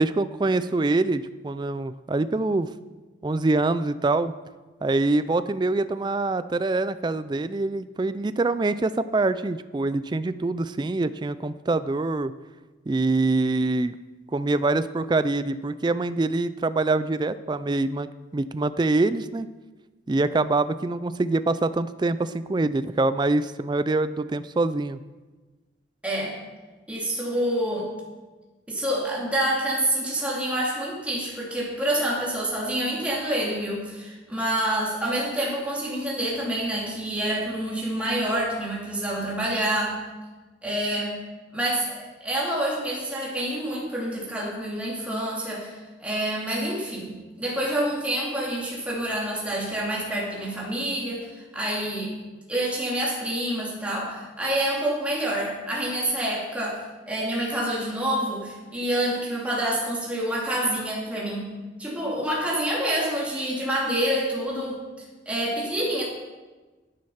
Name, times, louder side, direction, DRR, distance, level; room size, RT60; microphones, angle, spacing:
voice 1, 0.0-2.7 3.2-4.3 4.8-12.3 12.9-13.9 14.3-19.5 20.1-25.0, right 2 dB, 25° right, 14 dB, 0.3 m, -25 dB
voice 2, 26.9-27.9 28.7-39.9 40.6-41.1 41.5-45.7 46.0-52.1 52.5-61.5 61.8-64.8 65.3-66.0, right 1 dB, 5° right, -5 dB, 2.7 m, -27 dB
11.0 x 9.6 x 5.7 m, 1.2 s
head